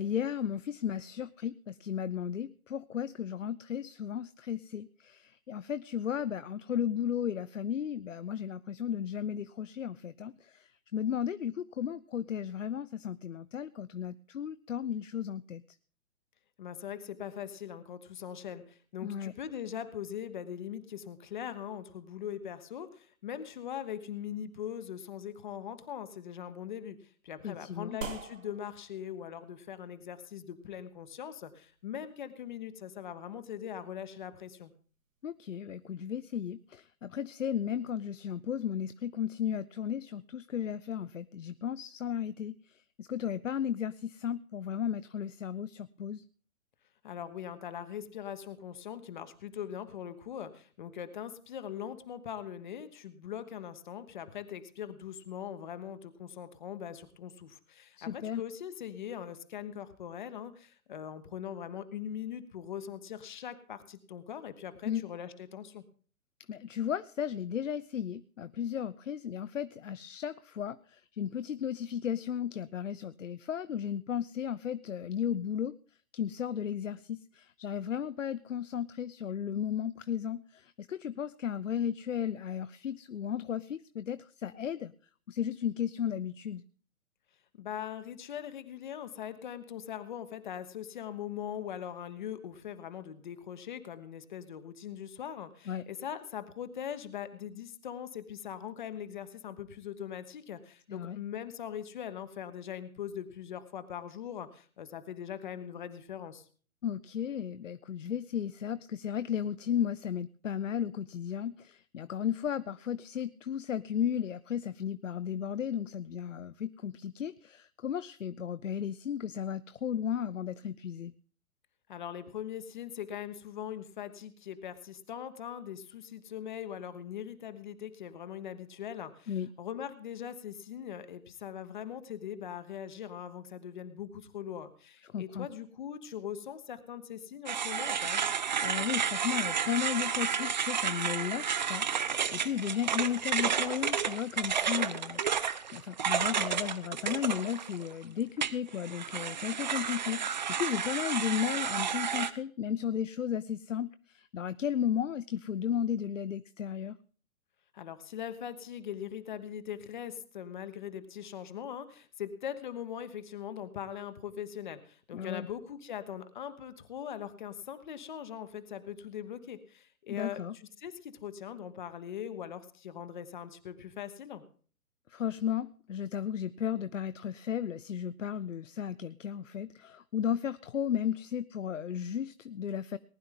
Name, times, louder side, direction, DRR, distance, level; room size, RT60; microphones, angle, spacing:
voice 1, 0.0-15.6 19.0-19.3 27.4-28.0 35.2-46.2 58.0-58.4 64.8-65.0 66.5-75.8 76.1-84.9 85.3-86.6 95.7-95.8 100.9-101.2 106.8-121.1 129.3-129.5 135.1-135.5 138.6-145.2 145.7-157.0 165.1-165.5 170.1-170.6 175.1-183.0, left 9 dB, 60° left, 15 dB, 0.5 m, -34 dB
voice 2, 16.6-27.0 27.2-34.7 47.0-65.8 87.6-106.5 121.9-138.2 157.7-174.4, left 9 dB, 35° left, 11 dB, 1.0 m, -41 dB
sound 1, 28.0-36.7, right 4 dB, 65° right, 2.0 m, -50 dB
sound 2, 137.5-147.9 148.4-152.3, right 7 dB, 35° right, 0.5 m, -31 dB
19.0 x 11.0 x 3.7 m, 0.43 s
figure-of-eight pair, 125°, 42 cm